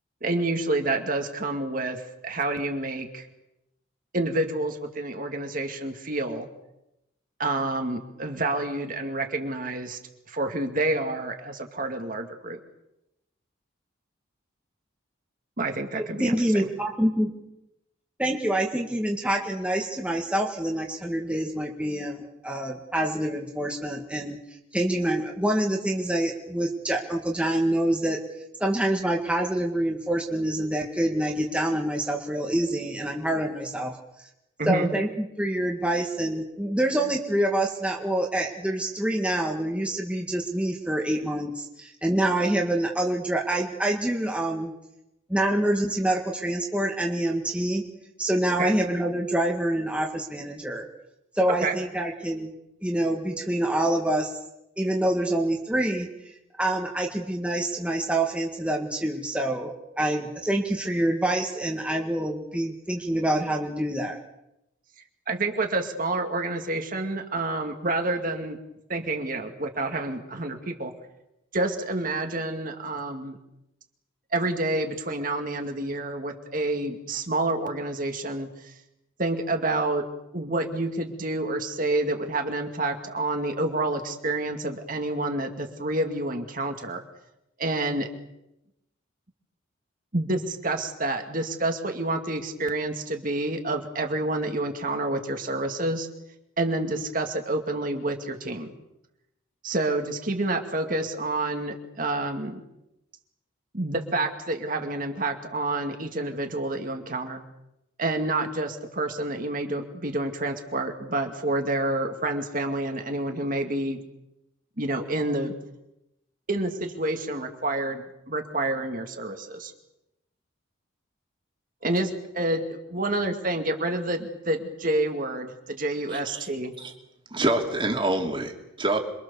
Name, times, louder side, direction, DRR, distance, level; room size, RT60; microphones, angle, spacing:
voice 1, 0.2-3.3 4.1-6.5 7.4-10.0 10.3-12.6 15.6-16.7 34.6-34.9 48.6-48.7 51.6-51.7 65.3-68.6 68.9-70.9 71.5-73.4 74.3-78.7 79.2-80.0 80.3-87.0 87.6-88.1 90.1-96.1 96.6-98.7 99.6-102.6 103.7-107.4 108.0-114.0 114.8-115.5 116.5-119.7 121.8-126.7, right 2 dB, 40° right, 4 dB, 2.3 m, -28 dB
voice 2, 16.2-17.3 18.2-24.4 24.7-28.2 28.6-34.0 34.6-44.7 45.3-47.8 48.2-50.9 51.3-52.5 52.8-54.3 54.8-56.3 56.6-64.2, right 1 dB, 5° right, 0 dB, 1.9 m, -26 dB
voice 3, 126.1-126.5 126.8-126.9 127.3-129.0, right 2 dB, 25° right, 4 dB, 2.9 m, -26 dB
27.0 x 23.5 x 7.1 m, 0.87 s
head